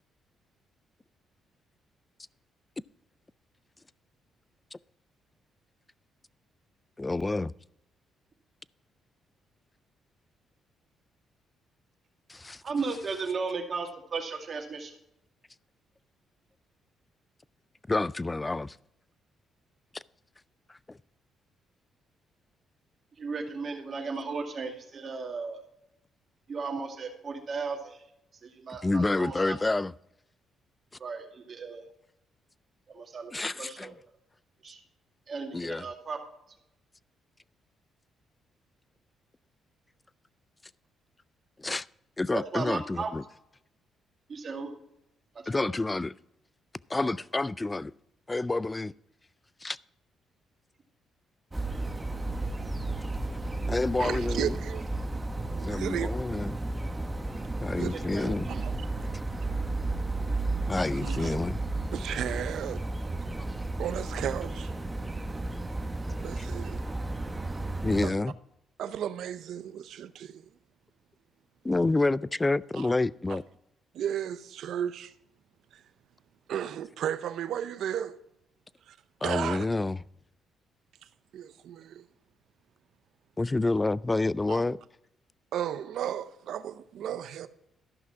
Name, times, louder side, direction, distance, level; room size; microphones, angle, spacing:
voice 1, 7.0-7.5 12.3-12.6 17.9-18.8 20.7-21.0 28.8-29.9 33.3-33.9 35.5-35.9 41.6-41.9 42.2-43.2 45.5-46.1 46.9-47.9 48.3-48.9 49.6-49.8 53.7-54.5 55.6-56.5 57.6-58.5 60.7-61.6 66.4-66.5 67.8-68.3 71.6-73.4 79.2-80.0 83.4-84.8, left 2 dB, 20° left, 0.3 m, -28 dB
voice 2, 12.6-15.0 23.2-25.6 26.5-28.0 28.4-29.6 31.0-31.8 32.9-33.3 33.6-33.9 34.6-34.8 35.3-36.2 42.3-43.1 44.3-44.7 45.3-45.7 57.9-58.6, right 4 dB, 45° right, 2.2 m, -35 dB
sound 1, 51.5-68.1, right 2 dB, 15° right, 0.9 m, -33 dB
voice 3, 54.0-54.8 55.5-56.5 57.7-58.7 61.0-61.4 61.9-62.8 63.8-64.7 66.2-66.8 68.0-68.1 68.8-70.4 72.8-72.9 73.3-73.4 73.9-75.1 75.7-75.8 76.5-78.2 78.9-79.0 79.2-79.7 81.3-82.0 84.5-84.6 85.5-87.5, right 10 dB, 75° right, 0.7 m, -34 dB
13.5 x 5.9 x 4.5 m
cardioid pair, 90°, 0 cm